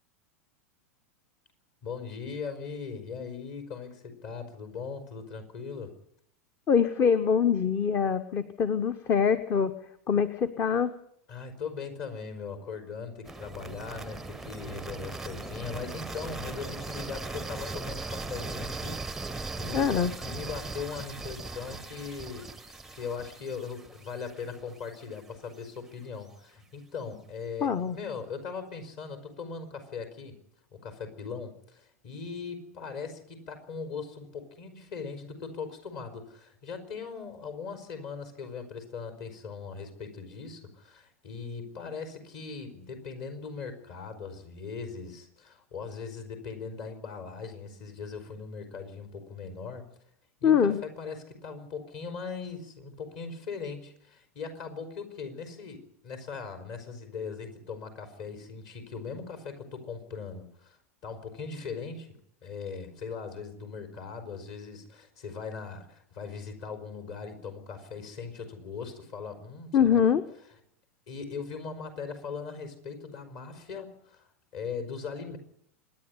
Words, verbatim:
Bom dia, Mi. E aí, como é que você tá? Tudo bom? Tudo tranquilo? Oi, Fê, bom dia. Por aqui tá tudo certo. Como é que você tá? Ai, tô bem também, meu. Acordando, tem que trabalhar, né? Tem que resolver as coisinhas. Mas então, resolvi te ligar porque eu tava tomando um cafezinho Ah, e me bateu uma reflexão que, que eu acho que eu- eu- vale a pena compartilhar para saber sua opinião. Então, é, qual? meu, eu tava pensando, eu tô tomando café aqui, o café pilão, e parece que tá com um gosto um pouquinho diferente do que eu tô acostumado. Já tem um- algumas semanas que eu venho prestando atenção a respeito disso, e parece que dependendo do mercado, às vezes, ou às vezes dependendo da embalagem, esses dias eu fui num mercadinho um pouco menor e o café Hum, parece que estava um pouquinho mais, um pouquinho diferente. E acabou que o quê? Nesse, nessa, nessas ideias entre tomar café e sentir que o mesmo café que eu tô comprando tá um pouquinho diferente, é, sei lá, às vezes do mercado, às vezes você vai na, vai visitar algum lugar e toma um café e sente outro gosto, fala, hum, será que... uhum. E eu vi uma matéria falando a respeito da máfia, é, dos alimentos.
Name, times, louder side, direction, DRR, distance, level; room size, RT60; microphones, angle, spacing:
voice 1, 1.8-5.9 11.3-30.4 30.7-49.9 50.4-60.8 61.0-62.1 62.4-70.0 71.1-74.3 74.5-75.4, left 5 dB, 45° left, 6 dB, 4.7 m, -39 dB
voice 2, 6.7-9.7 10.1-10.9 19.7-20.1 27.6-28.0 50.4-50.8 69.7-70.2, left 7 dB, 30° left, 11 dB, 1.1 m, -24 dB
sound 1, 13.2-25.2, right 3 dB, 5° right, 0.8 m, -39 dB
25.5 x 10.5 x 9.7 m, 0.72 s
figure-of-eight pair, 90°, 8 cm